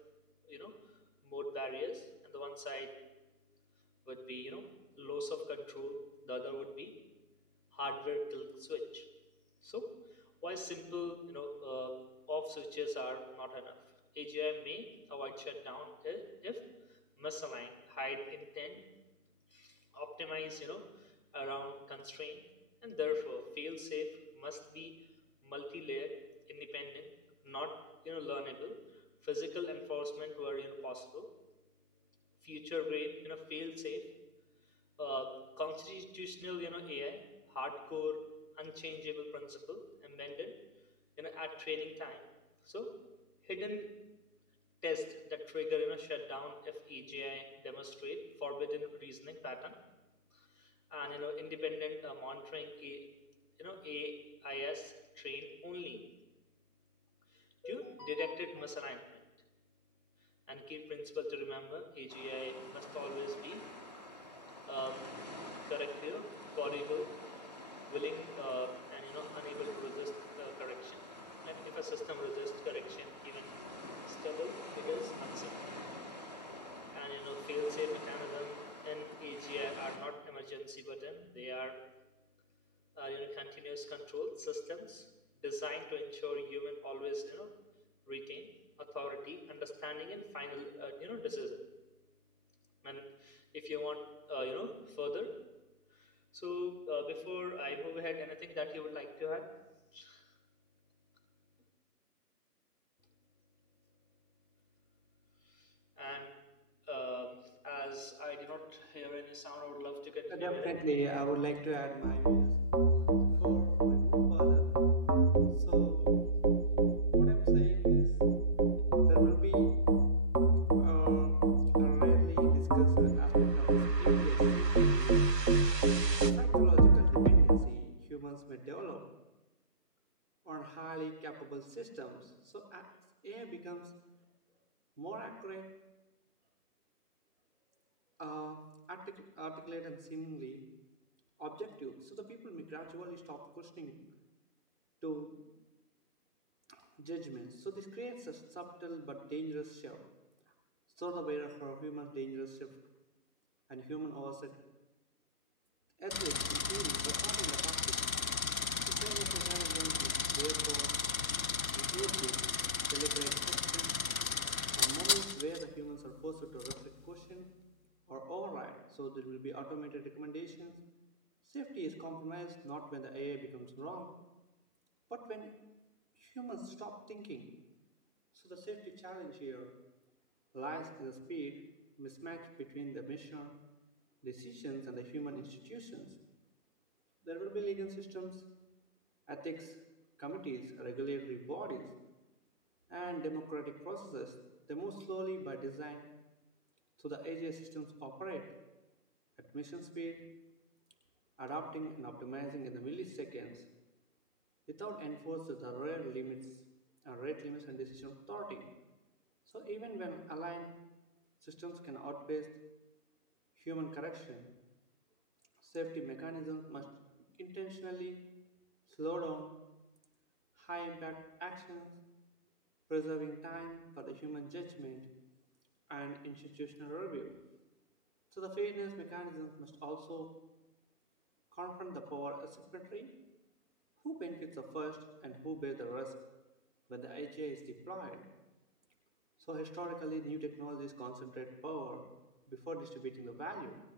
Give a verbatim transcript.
you know more barriers. And the one side would be, you know loss of control. The other would be hardware tilt switch. So why simple, you know uh, off switches are not enough? A G I may avoid shutdown if, if misaligned, hide intent, optimize, you know around constraint, and therefore fail safe must be multi-layered, independent, not, you know learnable. Physical enforcement were, you know, possible. Future grade, you know fail safe, uh, constitutional, you know A I, hardcore, unchangeable principle embedded, you know at training time. So hidden test that trigger, you know shutdown if A G I demonstrate forbidden reasoning pattern. And, you know independent uh, monitoring, a you know A I S trained only to detected misalignment. And key principle to remember: A G I must always be um, corrective, corrigible, willing, uh, and, you know unable to resist uh, correction. And if a system resists correction, even stable, it is unsafe. And, you know fail-safe mechanism in A G I are not emergency button; they are uh, you know continuous control systems designed to ensure human always, you know retain authority, understanding, and final, uh, you know decision. And if you want, uh, you know further, so uh, before I move ahead, anything that you would like to add? And um as I do not hear any sound, I would love to Uh, continue with it. Definitely, I would like to add my views before we move further. So, what I'm saying is, there will be uh, a rarely discussed aspect of this A P I security, the psychological dependency humans may develop on highly capable systems. So, as A I becomes more accurate, uh, artic- articulate, and seemingly objective, so the people may gradually stop questioning to judgments. So this creates a subtle but dangerous shift. So the way for human dangerous shift and human oversight ethics in theory but not in the practice. So fairness mechanism is therefore inclusive, deliberate questions, and moments where the humans are forced to reflect, question, or override. So there will be automated recommendations. Safety is compromised not when the A I becomes wrong, but when humans stop thinking. So the safety challenge here lies in the speed mismatch between the mission, decisions, and the human institutions. There will be legal systems, ethics committees, regulatory bodies, and democratic processes. They move slowly by design, so the A G I systems operate at mission speed, adapting and optimizing in the milliseconds without enforcing the rare limits, uh, rate limits and decision authority. So even when aligned systems can outpace human correction, safety mechanisms must intentionally slow down high impact actions, preserving time for the human judgment and institutional review. So the fairness mechanisms must also confront the power asymmetry: who benefits the first and who bears the risk when the I G I is deployed. So historically, new technologies concentrate power before distributing the value.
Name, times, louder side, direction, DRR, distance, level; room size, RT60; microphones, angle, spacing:
voice 1, 1.2-2.9 4.1-4.6 5.0-6.9 7.7-9.0 9.6-9.9 10.4-12.0 12.3-13.8 14.1-16.6 17.2-18.8 19.5-22.4 22.8-24.9 25.4-26.1 26.5-27.1 27.4-27.8 28.0-31.3 32.4-34.1 35.0-37.2 37.5-38.3 38.5-40.6 41.2-42.2 42.6-42.9 43.4-43.9 44.8-49.7 50.6-53.0 53.6-56.0 57.3-59.0 60.5-63.6 64.7-65.0 65.6-66.3 66.5-67.1 67.9-71.0 71.4-73.5 74.1-75.5 76.9-81.8 82.9-85.1 85.4-87.5 88.1-88.5 88.8-91.6 92.8-95.4 96.0-99.5 99.9-100.2 105.6-105.7 106.0-106.3 106.9-110.7, left 3 dB, 85° left, 3 dB, 3.3 m, -42 dB
sound 1, 62.1-80.0, left 1 dB, 25° left, 1.6 m, -48 dB
voice 2, 110.3-112.6 113.4-114.7 115.5-116.1 117.1-118.3 119.0-119.7 120.8-121.4 121.8-125.2 126.2-129.0 130.4-132.8 133.2-133.9 135.0-135.7 138.2-138.6 138.9-140.6 141.4-144.0 145.0-145.3 146.7-150.0 151.0-152.7 153.7-154.5 156.0-158.1 158.9-160.9 161.7-162.4 162.8-163.9 164.7-167.5 168.1-170.8 171.5-174.1 175.1-175.5 176.2-177.5 178.3-179.7 180.5-181.6 182.0-183.5 184.2-186.1 187.2-188.4 189.3-189.8 190.2-191.9 192.9-194.3 194.7-196.1 197.0-198.4 199.5-200.2 201.4-203.7 204.7-206.5 207.0-208.7 209.5-210.7 211.4-212.5 213.6-214.5 215.6-216.9 217.4-218.2 219.0-219.5 220.6-221.9 222.9-225.0 225.9-227.4 228.3-230.3 231.5-233.1 234.0-236.1 236.9-238.3 239.5-242.1 242.5-243.8, right 2 dB, 45° right, 1 dB, 3.2 m, -42 dB
sound 2, 112.0-127.6, right 3 dB, 85° right, 1.3 m, -27 dB
sound 3, 156.1-165.6 166.6-166.8, left 5 dB, 60° left, 0.7 m, -34 dB
30.0 x 18.0 x 2.5 m, 1.0 s
figure-of-eight pair, 170°, 48 cm